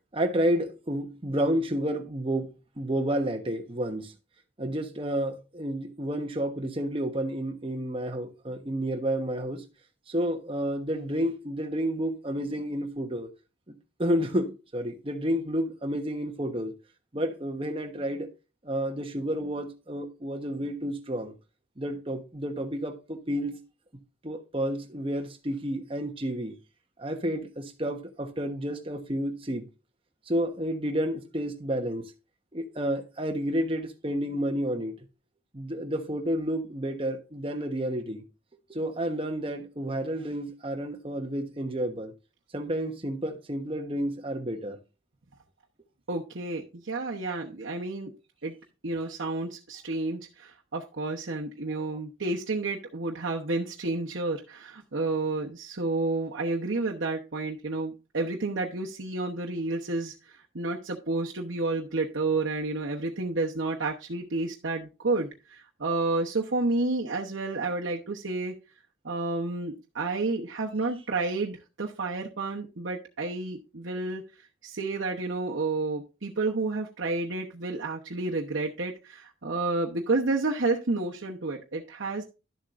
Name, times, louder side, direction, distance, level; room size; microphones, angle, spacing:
voice 1, 0.1-4.1 4.6-9.6 10.1-13.3 14.0-16.7 17.1-18.3 18.6-21.3 21.8-23.6 24.2-26.5 27.0-29.7 30.3-32.1 32.5-34.9 35.5-38.2 38.7-42.1 42.5-44.8 51.7-52.0, equal, 25° right, 1.1 m, -30 dB
voice 2, 46.1-48.1 48.4-48.5 48.8-68.5 69.0-74.2 74.6-82.2, right 3 dB, 70° right, 1.0 m, -30 dB
11.5 x 7.3 x 2.5 m
head